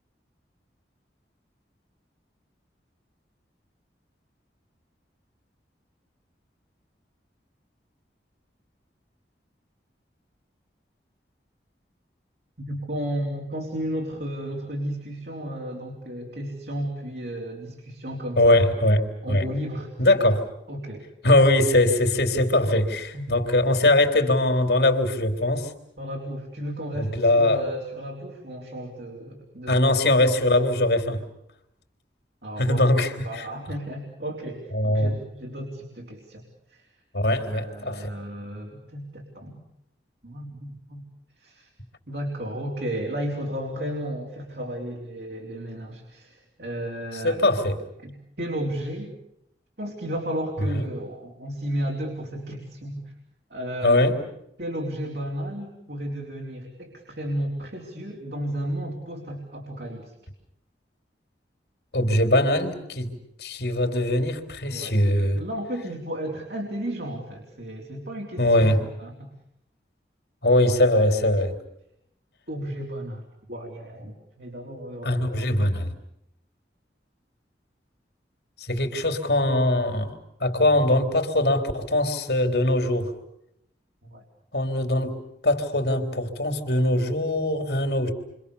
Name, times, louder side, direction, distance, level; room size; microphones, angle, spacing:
voice 1, 12.6-18.7 19.2-19.9 20.7-21.0 23.1-23.2 26.0-29.8 32.4-32.9 33.2-36.4 36.7-36.8 37.4-39.6 40.2-41.0 41.4-41.7 42.1-47.4 48.0-49.1 49.8-53.1 53.5-54.0 54.6-60.1 64.7-69.3 70.4-70.6 72.5-75.7 84.0-84.2, equal, 65° right, 4.1 m, -33 dB
voice 2, 18.4-19.5 20.0-20.5 21.2-25.7 26.9-27.6 29.7-31.2 32.6-33.4 34.7-35.1 37.1-38.1 47.2-47.8 50.7-50.9 53.8-54.2 61.9-63.1 63.4-65.4 68.4-68.9 70.4-71.6 75.0-76.0 78.6-83.1 84.5-88.1, left 1 dB, 65° left, 3.6 m, -22 dB
29.0 x 25.5 x 7.1 m
head